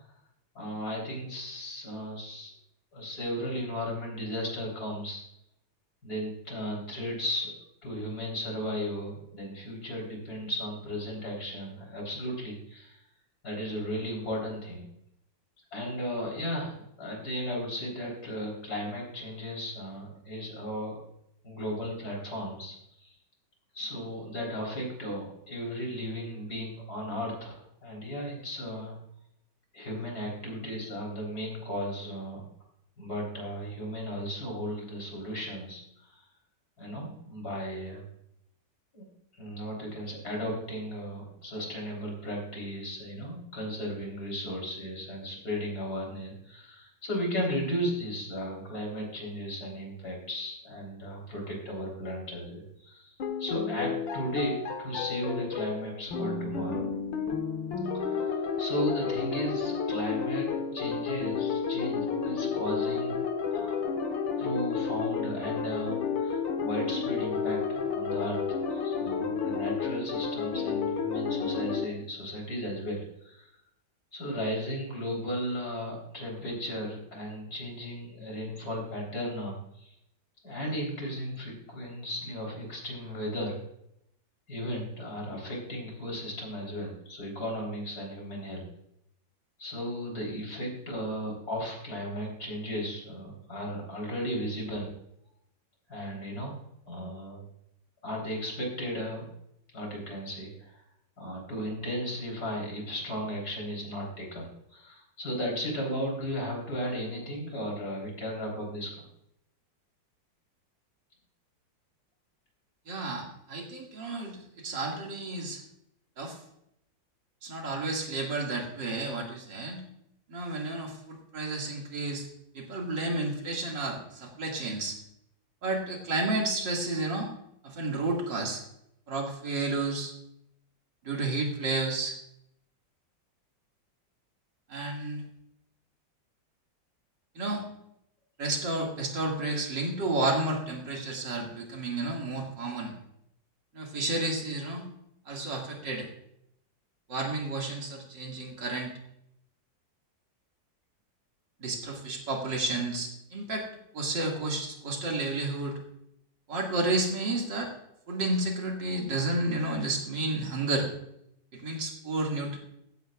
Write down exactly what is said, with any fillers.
Uh, I think s- uh, s- uh, several environment disaster comes, then uh, threats to human survival, then future depends on present action. Absolutely, that is a really important thing. And uh, yeah, at the end, I would say that uh, climate changes uh, is a global platforms, so that affect uh, every living being on Earth. And yeah, it's uh, human activities are the main cause, uh, but uh, human also hold the solutions. You know, by mm, what you can say, adopting uh, sustainable practice, you know, conserving resources and spreading awareness, so we can reduce these uh, climate changes and impacts and uh, protect our planet as well. So act today to save the climates for tomorrow. So the thing is, climate changes change is causing uh, profound and uh, widespread impact on the earth, so the natural systems and human society societies as well. So rising global uh, temperature and changing rainfall pattern uh, and increasing frequency of extreme weather event are affecting ecosystem as well, so economics and human health. So the effect uh, of climate changes uh, are already visible, and you know uh, are they expected, uh, what you can say, uh, to intensify if strong action is not taken. So that's it about. Do you have to add anything, or uh, we can wrap up this call? Yeah, I think you know it, it's already is tough. It's not always labeled that way. What you said, you know, when you know food prices increase, people blame inflation or supply chains. But uh, climate stress is you know often root cause. Crop failures due to heat waves and you know pest out pest outbreaks linked to warmer temperatures are becoming you know more common. You know, fisheries is you know also affected. Warming oceans are changing current, disturb fish populations, impact coastal, coast, coastal livelihood. What worries me is that food insecurity doesn't, you know, just mean hunger. It means poor nut-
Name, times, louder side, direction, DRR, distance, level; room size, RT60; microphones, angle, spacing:
voice 1, 0.5-2.5 2.9-5.2 6.0-7.5 7.8-13.0 13.4-14.8 15.7-21.0 21.4-23.1 23.7-29.0 29.7-32.4 33.0-36.2 36.8-38.0 38.9-39.1 39.4-53.1 53.4-56.8 57.9-63.2 63.5-63.7 64.4-73.5 74.1-79.9 80.4-83.6 84.5-88.6 89.6-94.9 95.9-96.6 96.9-97.4 98.0-99.3 99.7-100.8 101.2-104.5 104.7-109.0, equal, 55° left, -1 dB, 4.3 m, -35 dB
sound 1, 53.2-71.8, left 6 dB, 85° left, 2.0 m, -31 dB
voice 2, 112.9-115.6 116.2-116.4 117.4-119.8 120.3-122.3 122.5-125.0 125.6-127.3 127.6-128.6 129.1-130.1 131.0-132.2 134.7-135.2 137.4-137.6 138.4-142.9 143.7-144.8 145.3-146.1 147.1-148.9 151.6-153.7 153.9-155.8 156.5-157.7 158.1-160.9 161.5-162.6, right 2 dB, 70° right, 0 dB, 2.8 m, -31 dB
15.5 x 14.5 x 2.4 m, 0.76 s
omnidirectional pair, 2.0 m